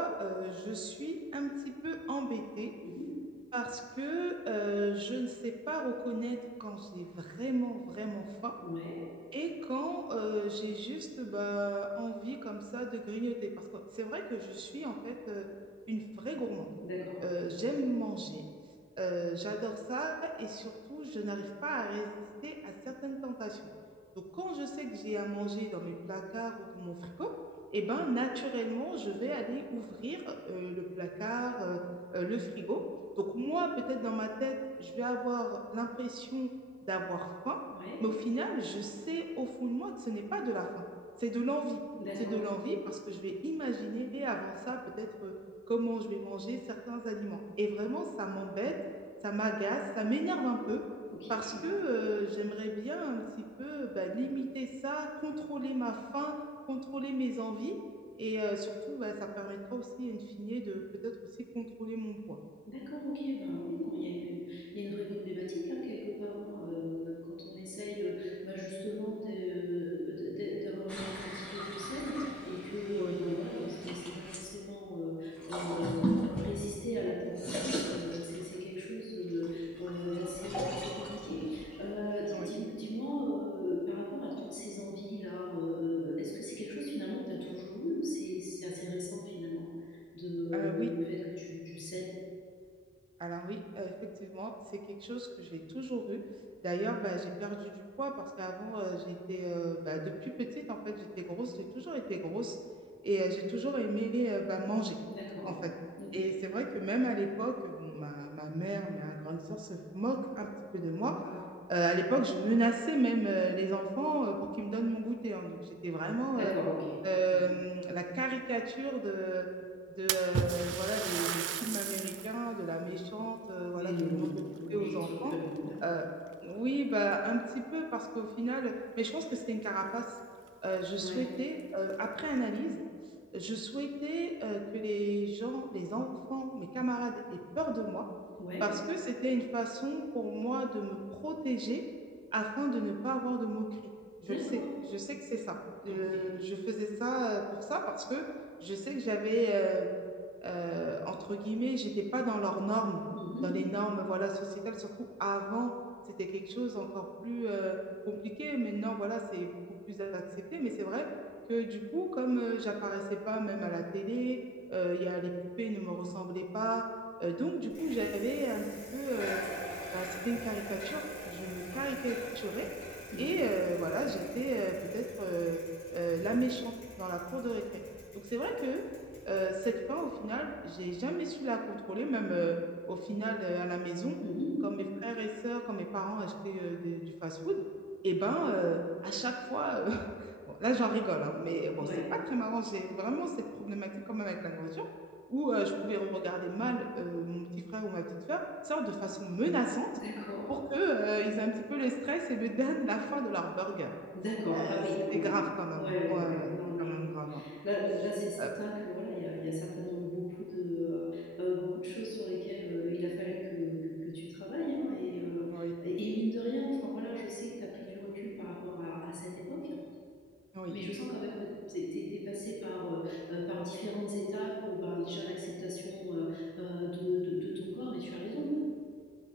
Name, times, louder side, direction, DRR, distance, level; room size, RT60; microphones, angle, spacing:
voice 1, 0.0-1.5 1.8-2.7 3.5-8.5 9.3-15.5 15.9-16.7 17.2-18.4 19.0-23.6 24.3-27.3 27.7-31.8 32.1-32.8 33.2-36.5 36.9-37.6 38.0-40.7 41.2-41.8 42.2-45.3 45.7-48.8 49.2-50.8 51.3-56.4 56.7-57.8 58.2-61.1 61.5-62.4 72.9-73.2 82.3-82.5 90.5-90.9 93.2-93.9 94.2-94.5 95.0-96.2 96.6-102.6 103.0-105.0 105.5-105.7 106.1-110.5 110.7-111.2 111.7-116.5 117.0-119.5 120.0-125.3 125.8-126.1 126.4-130.0 130.6-132.8 133.3-138.0 138.6-141.8 142.3-143.8 144.2-144.6 144.9-145.6 145.8-148.3 148.6-149.9 150.4-153.0 153.4-155.7 156.2-157.8 158.1-159.6 159.9-160.2 160.5-161.1 161.5-164.4 164.7-165.3 165.6-166.9 167.2-169.5 169.9-172.7 173.2-175.6 175.9-177.8 178.1-178.8 179.3-182.6 182.9-184.2 184.6-187.6 188.0-194.9 195.3-197.5 197.7-199.9 200.5-203.9 204.5-204.8 205.1-206.5 206.8-207.4 208.4-208.5 215.5-215.7 220.5-220.7, right 2 dB, 25° right, 4 dB, 0.6 m, -35 dB
voice 2, 8.6-9.0 16.8-17.2 17.5-17.6 37.7-38.0 42.0-42.3 51.1-51.3 62.7-89.6 90.1-92.2 105.1-105.5 106.0-106.3 111.2-111.4 116.3-116.8 117.3-117.4 123.7-125.7 131.0-131.2 138.4-138.6 144.2-144.7 145.9-146.0 153.1-153.5 173.1-173.4 184.2-184.5 191.8-192.0 199.9-200.5 204.1-205.3 205.7-219.7 220.7-228.6, left 1 dB, 80° left, -5 dB, 1.7 m, -37 dB
sound 1, 70.9-74.4 75.3-77.0 77.2-78.7 79.3-82.7, right 1 dB, 5° left, 1.2 m, -39 dB
Splash splatter, 120.1-122.4 122.9-123.0 123.9-124.9 125.3-125.8 126.6-126.7 127.1-127.2 129.4-129.5 129.8-129.9 130.5-130.6 131.0-131.1 131.8-132.4, right 8 dB, 80° right, 0.3 m, -36 dB
Bicycle, 167.7-180.8, left 1 dB, 30° left, 2.1 m, -46 dB
12.0 x 5.1 x 3.3 m, 2.1 s
head